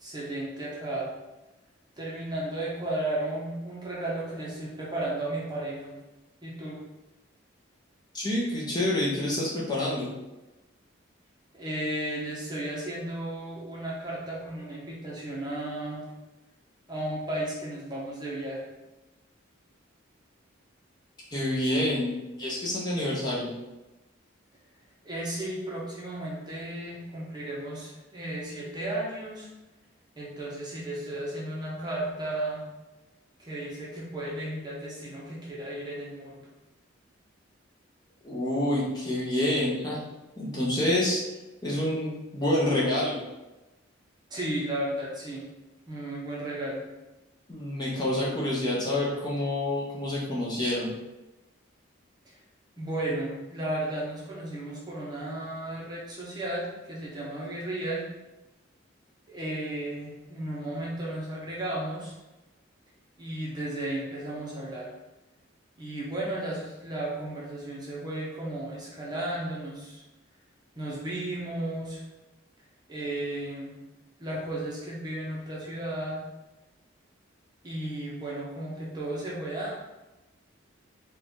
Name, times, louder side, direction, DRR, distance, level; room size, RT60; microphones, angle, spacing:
voice 1, 0.0-1.1 2.0-5.9 6.4-6.8 11.5-16.1 16.9-18.6 25.0-29.5 30.2-32.6 33.4-36.4 44.3-45.5 45.9-46.8 52.8-58.0 59.3-62.1 63.2-64.9 65.8-70.0 70.8-72.0 72.9-73.8 74.2-76.2 77.6-79.8, right 1 dB, 20° right, -5 dB, 0.8 m, -34 dB
voice 2, 8.1-10.1 21.3-23.5 38.2-40.0 40.4-41.2 41.6-43.2 47.5-50.9, left 1 dB, 20° left, -6 dB, 0.8 m, -27 dB
4.2 x 2.4 x 3.9 m, 1.0 s
head